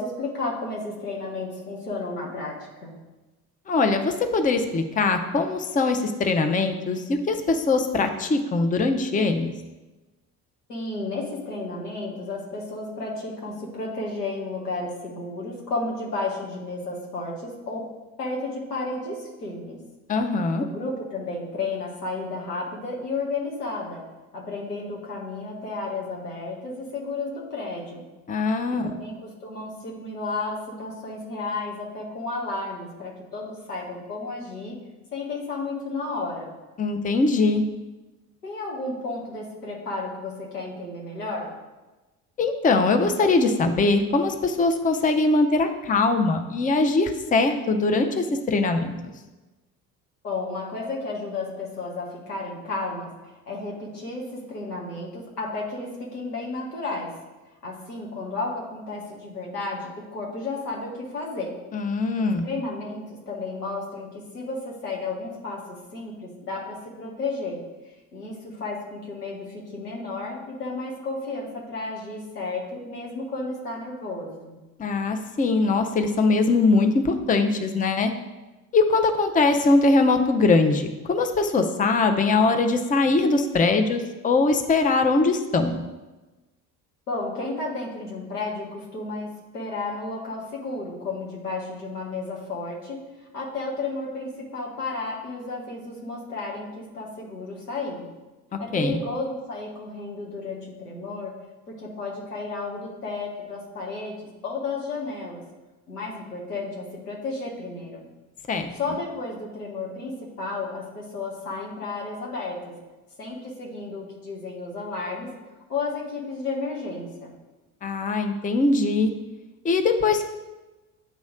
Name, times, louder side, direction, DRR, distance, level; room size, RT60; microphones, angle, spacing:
voice 1, 0.0-2.9 10.7-17.9 18.2-19.8 20.6-24.0 24.3-28.1 28.8-34.7 35.1-36.5 38.4-41.5 50.2-57.1 57.6-61.5 62.4-67.6 68.1-74.6 87.1-93.0 93.3-98.1 98.6-101.4 101.7-105.4 105.9-108.1 108.7-112.7 113.2-115.3 115.7-117.3, left 3 dB, 90° left, -2 dB, 1.2 m, -32 dB
voice 2, 3.7-9.5 20.1-20.6 28.3-29.0 36.8-37.6 42.4-48.9 61.7-62.5 74.8-78.1 78.7-85.8 98.5-99.0 108.5-108.7 117.8-119.1 119.6-120.3, left 3 dB, 20° left, 7 dB, 0.6 m, -22 dB
8.8 x 3.1 x 4.9 m, 1.1 s
figure-of-eight pair, 55°, 46 cm